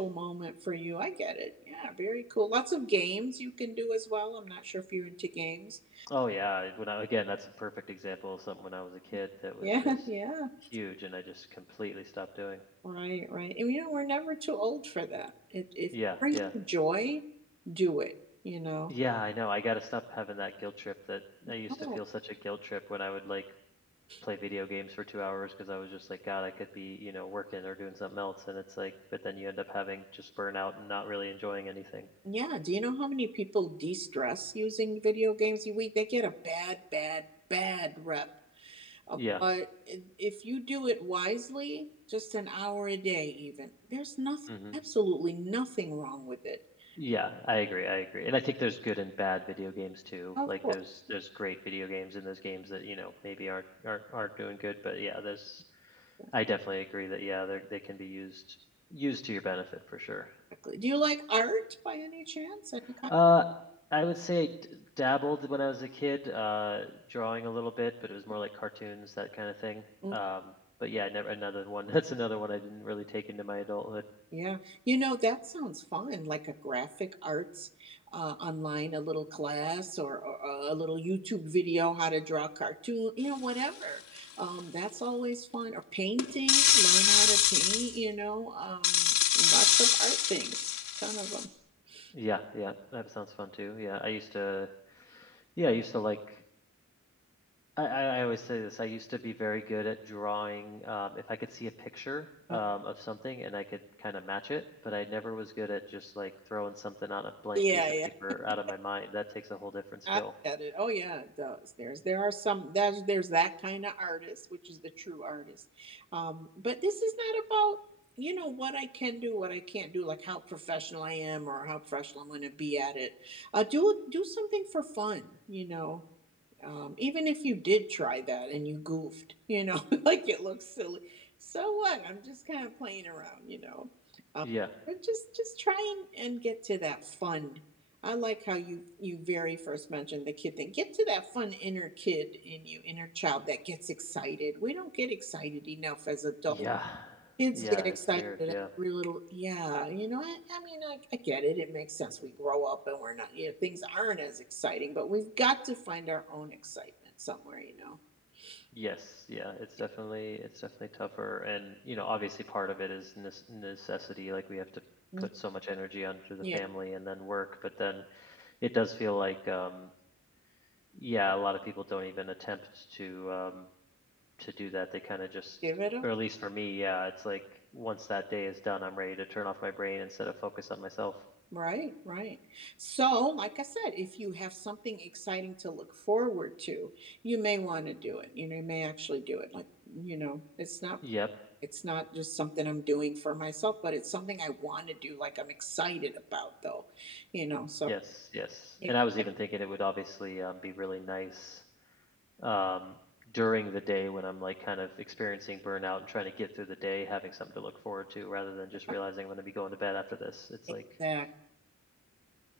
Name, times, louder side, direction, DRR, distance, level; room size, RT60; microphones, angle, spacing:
voice 1, 0.0-6.1 9.6-10.5 12.8-15.9 16.2-17.2 17.7-18.1 18.4-18.9 21.8-22.0 24.1-24.2 32.2-38.3 38.6-44.4 44.7-47.0 50.3-50.7 56.2-56.3 60.6-63.1 70.0-70.2 74.3-90.7 90.9-91.5 91.9-92.1 102.5-102.6 107.5-108.1 110.1-117.8 118.2-126.0 126.6-129.2 129.5-133.9 134.3-134.5 134.9-137.6 138.0-146.7 147.4-151.0 151.2-156.9 157.2-158.0 158.4-158.6 165.1-165.3 166.4-166.6 175.6-176.0 181.5-191.0 191.8-197.9 198.8-198.9 211.0-211.3, right 2 dB, 25° right, 10 dB, 1.2 m, -34 dB
voice 2, 6.1-9.7 10.7-12.6 15.9-16.5 18.9-23.4 24.2-28.9 29.2-32.1 39.2-39.4 44.5-44.7 47.0-58.6 58.9-60.4 62.8-63.4 63.9-69.8 70.1-70.5 70.8-74.0 92.1-96.4 97.8-107.6 108.2-110.3 134.4-134.7 146.5-147.3 147.5-148.7 158.7-164.6 165.2-169.9 171.0-173.7 174.4-175.6 176.0-177.4 177.7-181.2 191.0-191.3 197.9-201.6 202.4-202.9 203.3-210.8, left 2 dB, 15° left, 4 dB, 1.4 m, -36 dB
sound 1, 83.6-83.8 86.2-87.9 88.8-91.4, left 12 dB, 85° left, 3.6 m, -24 dB
29.5 x 20.5 x 9.8 m, 0.75 s
head